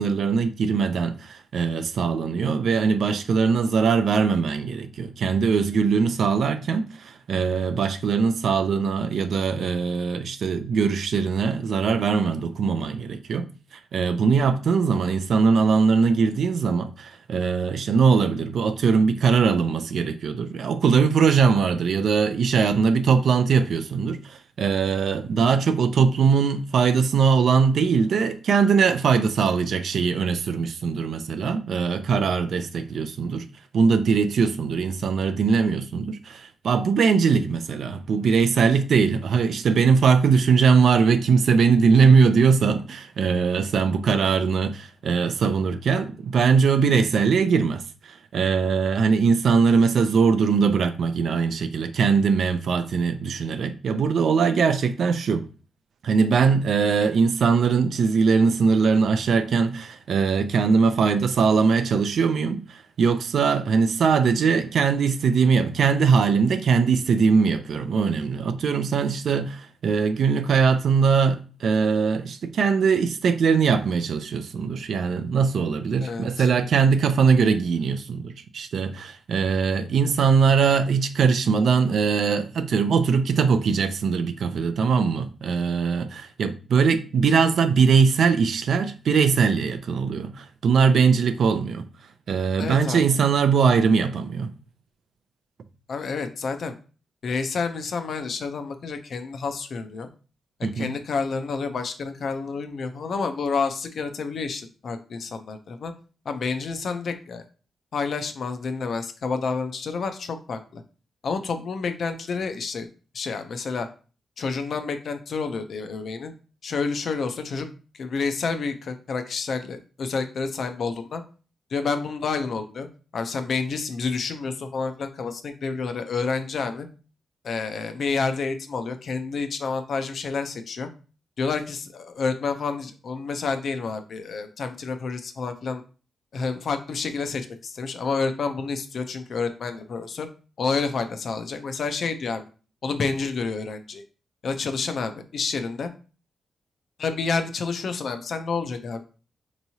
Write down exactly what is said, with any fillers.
sınırlarına girmeden e, sağlanıyor ve hani başkalarına zarar vermemen gerekiyor. Kendi özgürlüğünü sağlarken e, başkalarının sağlığına ya da e, işte görüşlerine zarar vermemen, dokunmaman gerekiyor. E, bunu yaptığın zaman, insanların alanlarına girdiğin zaman e, işte ne olabilir? Bu atıyorum bir karar alınması gerekiyordur. Ya, okulda bir projem vardır ya da iş hayatında bir toplantı yapıyorsundur. E, Daha çok o toplumun faydasına olan değil de kendine fayda sağlayacak şeyi öne sürmüşsündür mesela. E, kararı destekliyorsundur. Bunda diretiyorsundur, insanları dinlemiyorsundur. Bak, bu bencillik mesela. Bu bireysellik değil. Ha, işte benim farklı düşüncem var ve kimse beni dinlemiyor diyorsan e, sen bu kararını e, savunurken bence o bireyselliğe girmez. E, Hani insanları mesela zor durumda bırakmak yine aynı şekilde kendi menfaatini düşünerek. Ya burada olay gerçekten şu. Hani ben e, insanların çizgilerini, sınırlarını aşarken e, kendime fayda sağlamaya çalışıyor muyum? Yoksa hani sadece kendi istediğimi yap, kendi halimde kendi istediğimi mi yapıyorum? O önemli. Atıyorum sen işte e, günlük hayatında e, işte kendi isteklerini yapmaya çalışıyorsundur. Yani nasıl olabilir? Evet. Mesela kendi kafana göre giyiniyorsundur. İşte e, insanlara hiç karışmadan e, atıyorum oturup kitap okuyacaksındır bir kafede, tamam mı? E, ya böyle biraz da bireysel işler bireyselliğe yakın oluyor. Bunlar bencillik olmuyor. Ee, Evet Bence abi. insanlar bu ayrımı yapamıyor. Abi evet, zaten bireysel bir insan bence dışarıdan bakınca kendine has görünüyor. Hı E, hı. kendi kararlarını alıyor, başkanın kararlarına uymuyor falan, ama bu rahatsızlık yaratabiliyor işte farklı insanlar tarafından. Ama bencil insan direkt yani paylaşmaz, dinlemez, kaba davranışları var, çok farklı. Ama toplumun beklentileri işte şey yani, mesela çocuğundan beklentileri oluyor diye ebeveynin. Şöyle şöyle olsa çocuk bireysel bir ka- karaktersel özelliklere sahip olduğundan diyor ben bunu daha uygun oldum diyor. Abi sen bencilsin, bizi düşünmüyorsun falan filan kafasına girebiliyorlar. Yani öğrenci abi eee, bir yerde eğitim alıyor. Kendi için avantajlı bir şeyler seçiyor. Diyorlar ki öğretmen falan, onun mesela diyelim abi eee, bir tane bitirme projesi falan filan eee, farklı bir şekilde seçmek istemiş. Ama öğretmen bunu istiyor çünkü öğretmen de profesör. Ona öyle fayda sağlayacak. Mesela şey diyor abi, onu bencil görüyor öğrenciyi. Ya da çalışan abi iş yerinde. Ya bir yerde çalışıyorsan abi sen, ne olacak abi?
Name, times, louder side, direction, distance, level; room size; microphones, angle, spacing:
voice 1, 0.0-13.5 13.7-33.4 33.7-55.5 56.0-91.9 92.3-94.5 100.6-100.9, right 5 dB, 65° right, 0.4 m, -21 dB
voice 2, 76.0-76.5 92.6-93.2 95.9-96.7 97.2-100.1 100.7-105.9 106.3-107.4 107.9-110.8 111.2-112.9 113.1-113.9 114.4-116.3 116.6-117.7 117.9-121.2 121.7-122.9 123.1-126.9 127.4-130.9 131.4-135.8 136.3-140.3 140.6-142.4 142.8-144.0 144.4-145.9 147.0-149.0, left 4 dB, 50° left, 0.5 m, -29 dB
4.5 x 3.0 x 2.7 m
wide cardioid pair, 155°, 0 cm